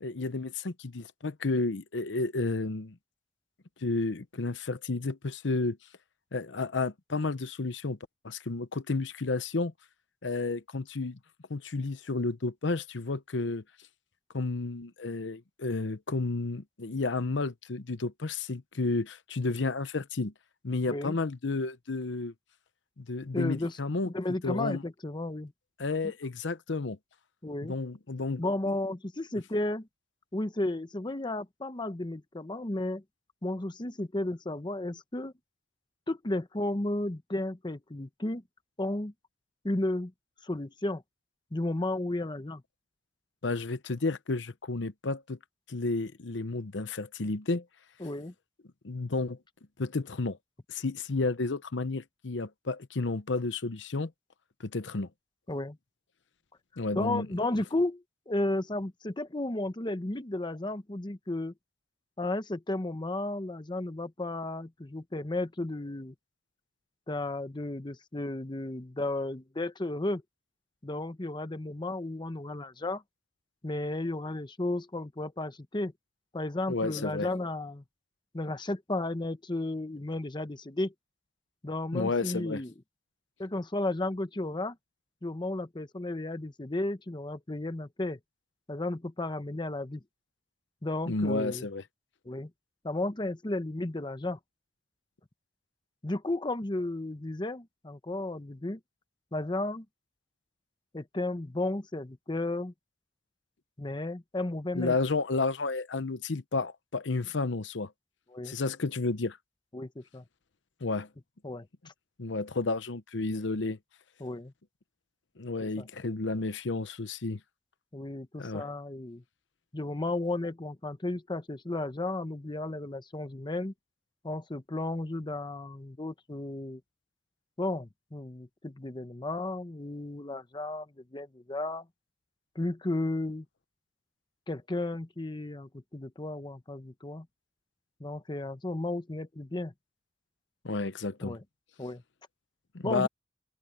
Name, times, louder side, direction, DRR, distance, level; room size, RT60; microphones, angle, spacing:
voice 1, 0.0-3.0 3.8-5.8 6.3-8.0 8.2-9.7 10.2-11.2 11.5-13.6 14.3-20.3 20.6-22.3 23.0-24.1 24.4-24.8 25.8-27.0 27.6-28.4 43.4-45.4 45.7-47.6 48.8-49.4 49.8-50.4 50.7-54.1 54.6-55.1 56.8-57.3 76.7-77.3 81.9-82.6 91.1-91.8 104.7-107.9 108.4-109.4 110.8-111.1 112.2-113.8 115.4-117.4 118.4-118.7 140.6-141.4 142.7-143.1, left 3 dB, 80° left, 0.8 m, -31 dB
voice 2, 23.3-23.8 24.0-25.5 26.0-26.1 27.4-27.8 28.4-29.9 30.3-33.0 33.4-35.3 36.1-38.4 38.8-39.1 39.6-40.1 40.4-41.0 41.5-42.6 48.0-48.3 55.5-55.8 56.9-61.5 62.2-66.1 67.1-70.2 70.8-73.0 73.6-75.9 76.3-77.8 78.3-80.9 81.6-82.7 83.4-84.8 85.2-88.2 88.7-90.0 90.8-91.7 92.2-92.5 92.8-94.4 96.0-98.8 99.3-99.8 100.9-102.7 103.8-105.0 108.3-108.6 109.7-110.2 111.4-111.9 114.2-114.5 115.6-115.9 117.9-119.2 119.7-123.7 124.2-126.8 127.6-131.8 132.5-133.4 134.5-137.3 138.0-139.7 141.2-141.4 141.8-142.0 142.8-143.1, left 2 dB, 25° left, 0.9 m, -33 dB
open air
head